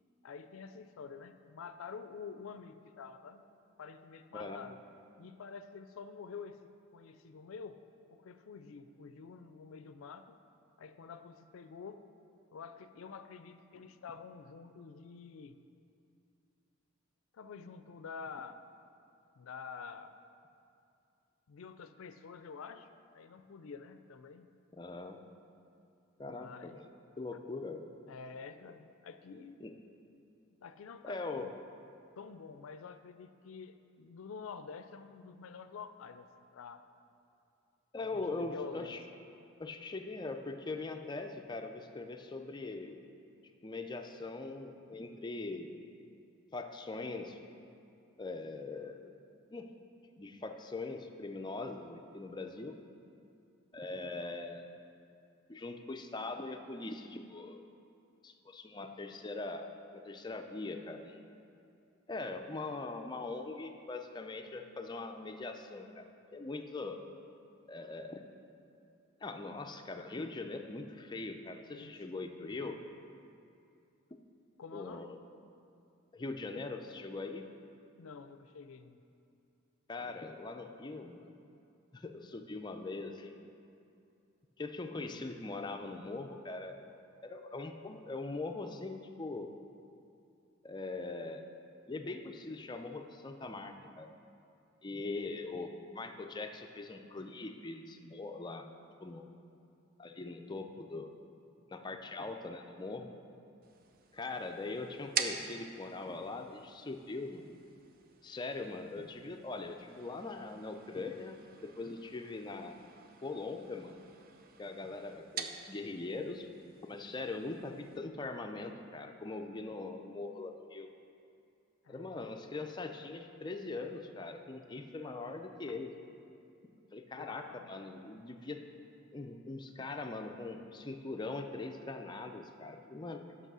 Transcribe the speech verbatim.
Aí tem essa história, né? Mataram o, o amigo que tava, aparentemente Aham. mataram. E parece que ele só não morreu, esse conhecido meu, porque fugiu. Fugiu no meio do mato. Aí quando a polícia pegou, eu, ac- eu acredito que eles estavam juntos de. Tava junto da, da, de outras pessoas, eu acho. Aí não podia, né? Também. Aham. Caraca, Mas que loucura, velho. é, cara, aqui, aqui não tá É, tão, o, tão bom, mas eu acredito que do Nordeste é um dos melhores locais, assim, para é, questão de eu, eu acho, violência. acho que cheguei, é, porque a minha tese, cara, eu vou escrever sobre, tipo, mediação entre facções, hum, de facções criminosas aqui no Brasil, junto com o Estado e a polícia, tipo, se fosse uma terceira, uma terceira via, cara. Um- É, uma, uma O N G, basicamente, vai fazer uma mediação, cara. É muito. Ah, nossa, cara, Rio de Janeiro é muito feio, cara. Você já chegou aí pro Rio? Como é o nome? O Rio de Janeiro, você chegou aí? Não, nunca cheguei, não. Cara, lá no Rio, mano, eu subi uma vez, assim, porque eu tinha um conhecido que morava no morro, cara. Era, é um, porra- é um morro, assim, tipo, ele é bem conhecido, chama Morro da Santa Marta, cara. E o Michael Jackson fez um clipe nesse morro lá, tipo, no, ali no topo do, na parte alta, né, do morro. Cara, daí eu tinha um conhecido que morava lá, daí a gente subiu, mano. Sério, mano, eu tive, olha, eu tive lá na, na Ucrânia, depois eu tive na Colômbia, mano, que a galera, os guerrilheiros, mas sério, eu nunca vi tanto armamento, cara, como eu vi no, no morro lá do Rio. Era, mano, É, umas criançadinhas de treze anos, cara, com um rifle maior do que eles. Eu falei, eu, caraca, mano, devia um- uns caras, mano, com cinturão e três granadas, cara. Eu falei, mano, por que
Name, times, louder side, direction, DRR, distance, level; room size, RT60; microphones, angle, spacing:
voice 1, 0.2-3.4 3.8-4.8 5.2-7.8 8.1-10.4 10.8-12.1 12.5-15.6 17.3-18.6 19.4-20.1 21.5-22.9 23.1-24.5 26.2-26.8 27.3-27.4 28.1-29.6 30.6-31.5 32.2-36.8 38.1-39.0 71.7-72.0 74.6-75.1 78.0-79.0 121.8-122.3 127.1-127.7, left 5 dB, 80° left, 10 dB, 0.4 m, -48 dB
voice 2, 24.7-25.2 26.2-26.8 27.2-27.9 29.6-29.7 31.0-31.5 37.9-39.0 39.6-43.0 43.6-45.7 46.5-47.4 48.2-49.1 49.5-49.7 50.2-52.8 53.7-54.6 55.5-57.6 58.2-61.2 62.1-66.1 66.3-67.0 67.7-68.2 69.2-72.8 74.7-75.2 76.1-77.5 79.9-81.2 81.9-83.4 84.6-86.8 87.2-89.5 90.6-91.4 91.9-94.1 94.8-98.7 99.0-99.2 100.0-101.1 101.7-103.1 104.1-107.5 108.2-112.8 113.2-114.0 114.6-116.5 116.8-120.9 121.9-125.9 126.9-128.6 129.1-133.2, left 3 dB, 20° left, 6 dB, 0.4 m, -41 dB
sound 1, 103.6-118.0, right 6 dB, 45° right, 0.5 m, -46 dB
8.1 x 6.1 x 6.1 m, 2.6 s
head